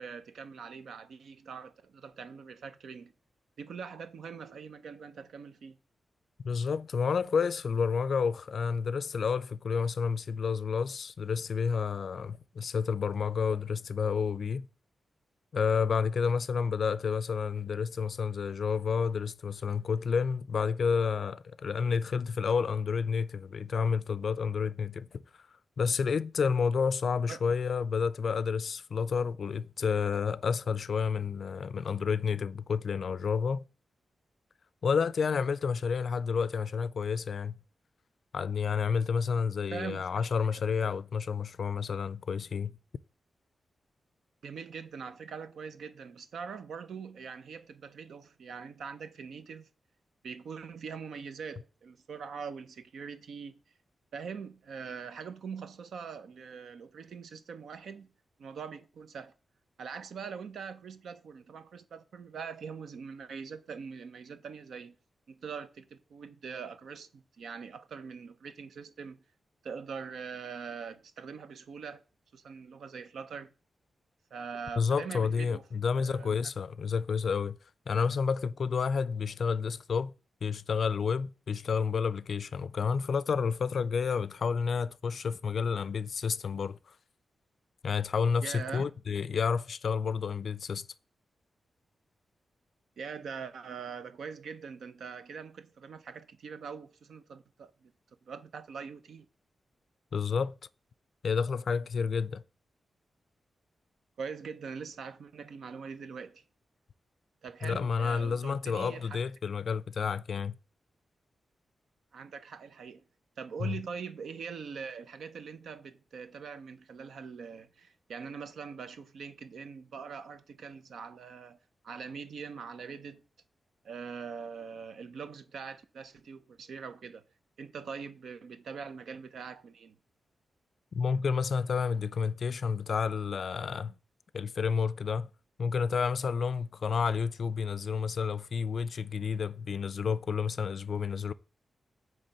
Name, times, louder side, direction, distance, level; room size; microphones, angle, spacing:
voice 1, 0.0-3.1 3.6-5.8 27.3-27.4 39.7-40.1 44.4-49.7 50.2-53.6 54.1-58.1 58.4-59.3 59.8-64.9 65.3-69.2 69.6-72.0 72.3-73.5 74.3-75.6 75.9-76.4 88.4-88.9 93.0-97.9 98.2-99.3 104.2-106.4 107.4-109.2 112.1-113.0 113.4-121.6 121.8-123.2 123.8-127.2 127.6-130.0, right 6 dB, 85° right, 0.7 m, -43 dB
voice 2, 6.4-14.7 15.5-25.2 25.8-33.6 34.8-37.6 38.3-42.7 74.8-77.6 77.9-80.1 80.4-86.8 87.8-90.9 100.1-100.6 101.2-102.4 107.6-110.6 113.6-113.8 130.9-133.9 134.3-135.3 135.6-141.3, left 6 dB, 55° left, 0.3 m, -30 dB
8.6 x 3.3 x 6.6 m
wide cardioid pair, 155°, 0 cm